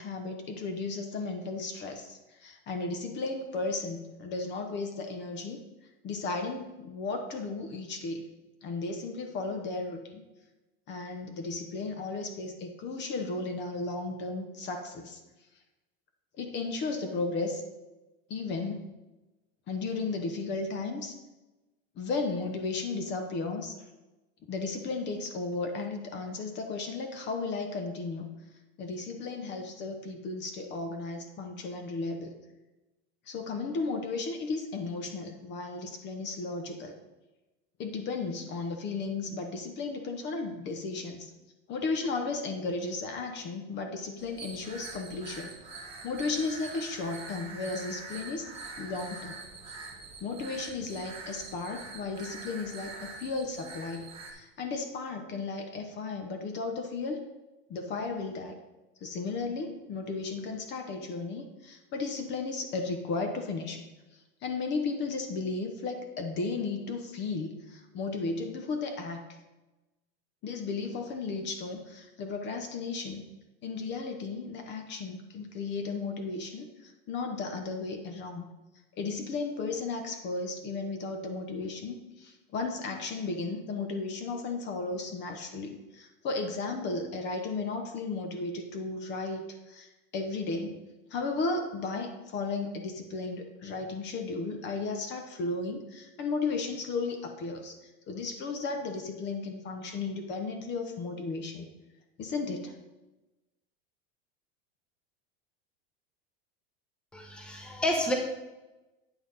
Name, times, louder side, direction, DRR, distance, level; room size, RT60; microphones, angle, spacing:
voice 1, 0.0-5.6 6.0-8.2 8.6-10.2 10.9-15.2 16.4-17.6 18.3-18.9 19.7-21.1 22.0-23.8 24.4-28.2 28.8-32.3 33.3-36.9 37.8-41.3 41.7-45.5 46.0-48.5 48.8-49.4 50.2-57.3 57.7-58.6 59.0-63.8 64.1-69.2 70.4-73.3 73.6-78.5 79.0-90.8 91.1-101.7 102.2-102.7, left 3 dB, 35° left, 5 dB, 0.9 m, -34 dB
sound 1, 44.2-54.3, right 3 dB, 20° right, 1.5 m, -44 dB
voice 2, 107.1-108.1, left 1 dB, 5° left, 1 dB, 0.9 m, -29 dB
8.9 x 5.5 x 4.1 m, 1.1 s
supercardioid pair, 140°, 31 cm